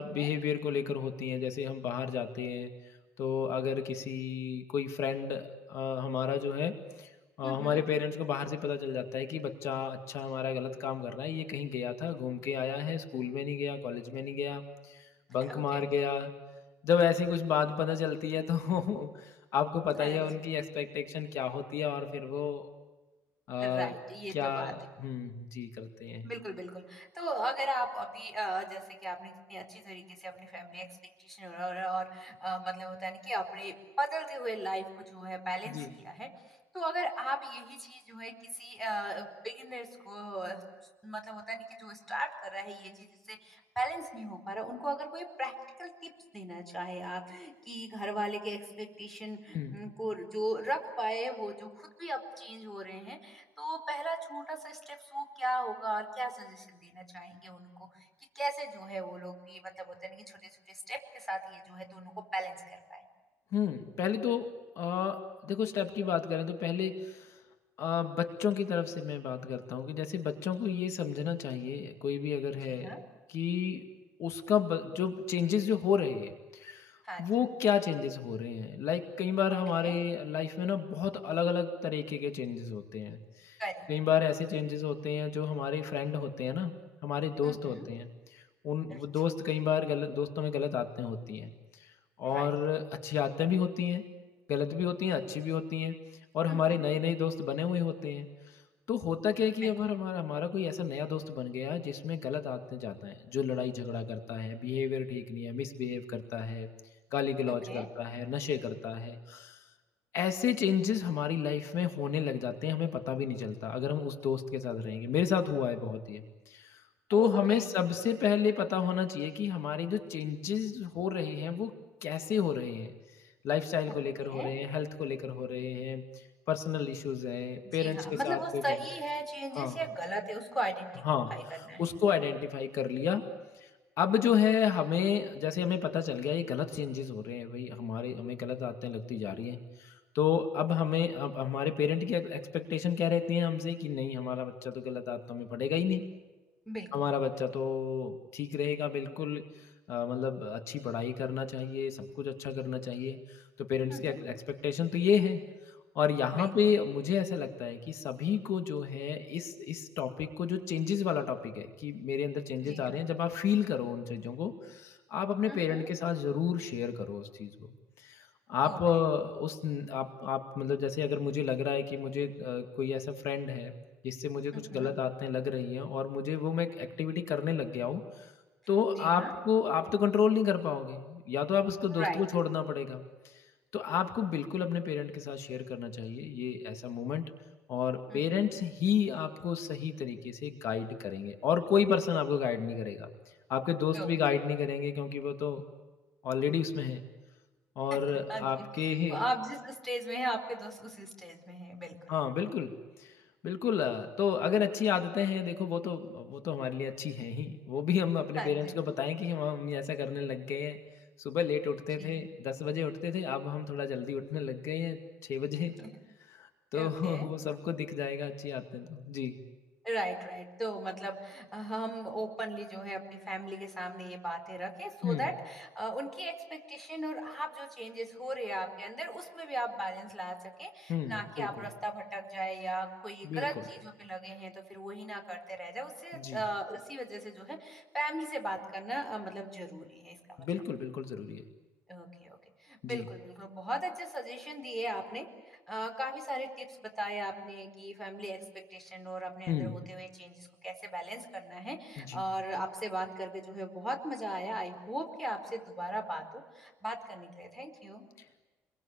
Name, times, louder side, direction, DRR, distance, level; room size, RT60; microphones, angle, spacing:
voice 1, 0.0-7.1 7.4-16.3 16.8-22.7 23.5-23.9 24.3-26.3 35.7-35.9 49.5-49.8 63.5-64.5 64.8-67.4 67.8-72.9 73.3-73.8 74.2-83.6 83.9-86.8 87.0-91.9 92.2-94.0 94.5-96.0 96.3-98.6 98.9-106.7 107.1-109.6 110.1-116.8 117.1-121.7 122.0-122.9 123.4-128.8 129.6-129.8 131.0-133.3 133.5-133.7 134.0-146.0 146.9-155.4 155.7-173.7 174.0-178.3 178.7-183.4 183.7-187.2 187.7-193.1 193.5-195.6 196.2-197.0 197.8-199.2 202.1-202.7 203.0-203.2 203.4-210.8 211.2-215.7 216.3-219.4 225.0-225.3 230.9-231.5 233.2-233.4 236.1-236.4 240.4-241.4 242.8-243.1 249.5-249.8 252.0-252.2, left 8 dB, 65° left, 7 dB, 2.2 m, -32 dB
voice 2, 7.4-7.8 15.4-15.8 20.0-20.3 23.6-24.7 26.2-30.9 31.2-36.3 36.7-40.6 41.0-45.5 45.8-58.1 58.3-63.0 72.6-73.0 77.0-77.3 79.5-79.9 83.6-83.9 87.4-87.8 88.9-89.0 92.2-92.5 96.5-96.8 99.6-99.9 107.5-107.9 117.1-117.7 123.9-124.0 124.2-124.5 127.6-131.0 131.3-131.9 132.2-132.3 146.7-147.1 153.9-154.2 156.3-156.5 162.6-163.0 165.5-165.9 168.6-169.1 174.5-174.9 178.9-179.3 182.0-182.2 188.1-188.4 193.9-194.1 198.1-198.5 198.8-201.9 208.4-208.8 212.0-212.2 215.8-215.9 216.7-217.3 219.8-240.5 241.9-242.4 242.6-248.4 248.7-258.0, right 1 dB, 5° left, 4 dB, 4.6 m, -38 dB
30.0 x 23.0 x 8.7 m, 1.2 s
cardioid pair, 145°, 5 cm